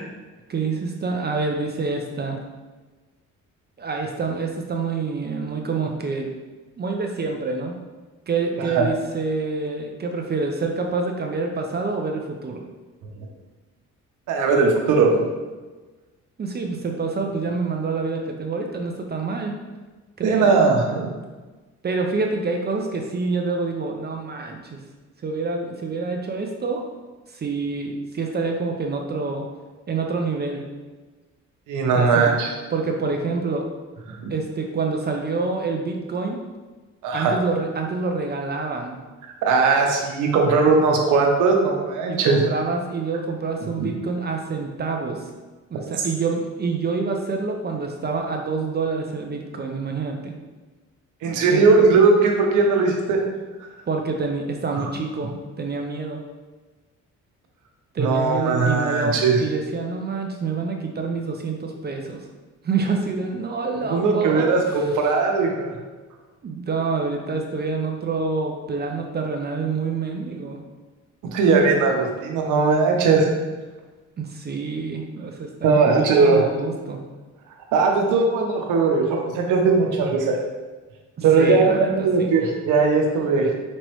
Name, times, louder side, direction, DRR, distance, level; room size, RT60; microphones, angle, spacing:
voice 1, 0.5-2.4 3.8-6.3 6.8-7.7 8.3-12.6 16.4-19.5 20.2-20.5 21.8-24.8 25.2-26.8 27.3-29.4 29.9-30.7 31.9-32.4 32.7-33.7 34.3-36.4 37.1-39.0 42.1-45.3 45.7-50.3 51.5-51.7 53.9-56.2 57.9-62.3 62.6-64.5 64.7-64.8 66.4-70.6 74.2-77.0 81.4-82.3, right 4 dB, 35° right, 2 dB, 0.5 m, -27 dB
voice 2, 14.3-15.1 20.2-21.1 31.7-32.5 34.1-34.3 37.0-37.3 39.4-42.4 43.8-43.9 51.2-53.2 54.7-54.9 58.0-59.4 63.9-65.7 71.3-73.3 75.6-76.4 77.7-80.4 81.2-83.5, right 4 dB, 85° right, 1 dB, 0.8 m, -19 dB
5.3 x 3.0 x 3.0 m, 1.3 s
cardioid pair, 90°, 30 cm